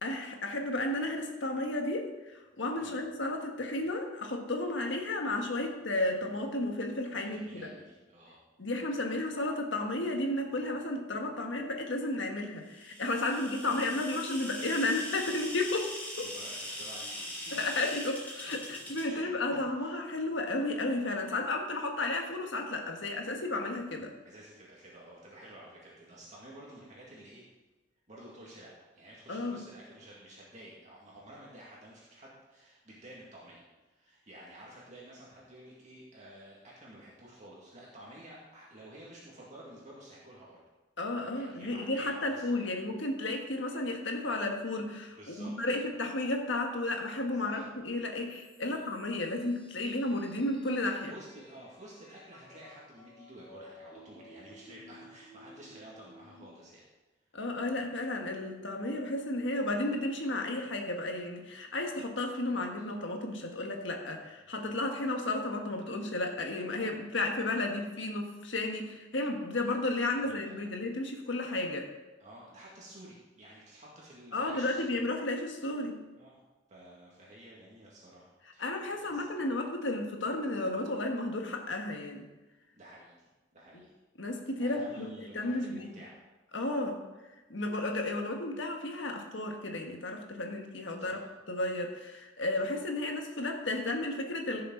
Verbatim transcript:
احب بقى ان انا اهرس الطعميه دي واعمل شويه سلطه طحينه احطهم عليها مع شويه آه، طماطم وفلفل حامي كده. جميل اه. دي احنا مسمينها سلطه الطعميه، دي بناكلها مثلا طالما الطعميه بقت لازم نعملها. احنا ساعات بنجيب طعميه قبلها بيوم عشان نبقيها نعملها تاني يوم. تبقى اختراع جديد. ايوه، بتبقى طعمها حلو قوي قوي فعلا. ساعات بقى ممكن احط عليها فول وساعات لا، بس هي اساسي بعملها كده. اساسي تبقى كده اه، بتبقى حلوه على فكره جدا. اصل الطعميه برضو من الحاجات اللي ايه، برضه بتقول شارع. يعني هي تخش اه. تبص الاكل مش مش هتضايق، أو عمرها ما تضايق حد. انا ما شفتش حد بيتضايق من الطعميه. يعني عارفه تلاقي مثلا حد يقول لك ايه آه اكله ما بحبوش خالص، لا الطعميه لو هي مش مفضله بالنسبه له بس هياكلها برضه. اه اه، يعني هي غير غير معروفه حتى بالنسبه الفول، له. يعني ممكن تلاقي كتير مثلا يختلفوا على الفول بالظبط. وطريقة التحويجة بتاعته، لا بحبه معرفش بالظبط. ايه لا ايه، الا الطعمية لازم تلاقي ليها موردين من كل في ناحية. وسط ال- اه في وسط الاكل هتلاقي حد ممد ايده وياكلها على طول، يعني مش هيبقى ما حدش هيعطل معاها خالص يعني. اه اه، لا فعلا الطعمية بحس ان هي وبعدين بتمشي مع اي حاجة بقى، يعني عايز تحطها فينو مع جبنة وطماطم مش هتقولك لا، حطيت لها طحينة وسلطة برضه ما بتقولش لا، يعني ما هي في في بلدي في فينو في شامي، هي زي برضه اللي هي عاملة زي البيض اللي هي بتمشي في كل حاجة. اه ده حتى السوري يعني بتتحط في ال- في اه دلوقتي العيش. بيعملوها في العيش السوري. اه ف... فهي جميله الصراحه. انا بحس بس عامة ان وجبة الفطار من الوجبات والله المهدور حقها يعني، ده حقيقي، ده حقيقي. ناس كتيرة يعني انا من ما الوجبات بتهتمش بيها. الممتعه. اه، م- وجبات ممتعة فيها أفكار كده، يعني تعرف تفنن فيها وتعرف بالظبط. تغير. آه، بحس إن هي الناس كلها بتهتم بفكرة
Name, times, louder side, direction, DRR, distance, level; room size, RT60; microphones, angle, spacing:
voice 1, 0.0-7.7 8.6-16.3 17.5-24.1 29.3-29.6 41.0-51.1 57.3-71.9 74.3-76.0 78.6-82.3 84.2-85.9 86.5-87.0 87.5-91.2 91.5-94.6, left 2 dB, 75° left, 3 dB, 1.5 m, -33 dB
voice 2, 7.2-8.4 16.2-17.7 19.1-20.0 24.2-27.4 28.1-40.6 41.3-42.8 45.2-45.7 47.3-47.7 48.6-48.9 51.1-56.8 64.4-64.7 66.7-67.0 70.2-70.8 72.2-75.0 76.2-76.4 76.7-78.7 79.1-79.3 82.7-83.9 84.5-86.3 91.1-91.3, right 1 dB, 40° right, -5 dB, 2.1 m, -52 dB
sound 1, 12.7-19.0, equal, 10° left, 3.2 m, -42 dB
sound 2, 48.3-56.4, left 1 dB, 30° left, 1.9 m, -56 dB
15.0 x 6.7 x 3.9 m, 1.1 s
head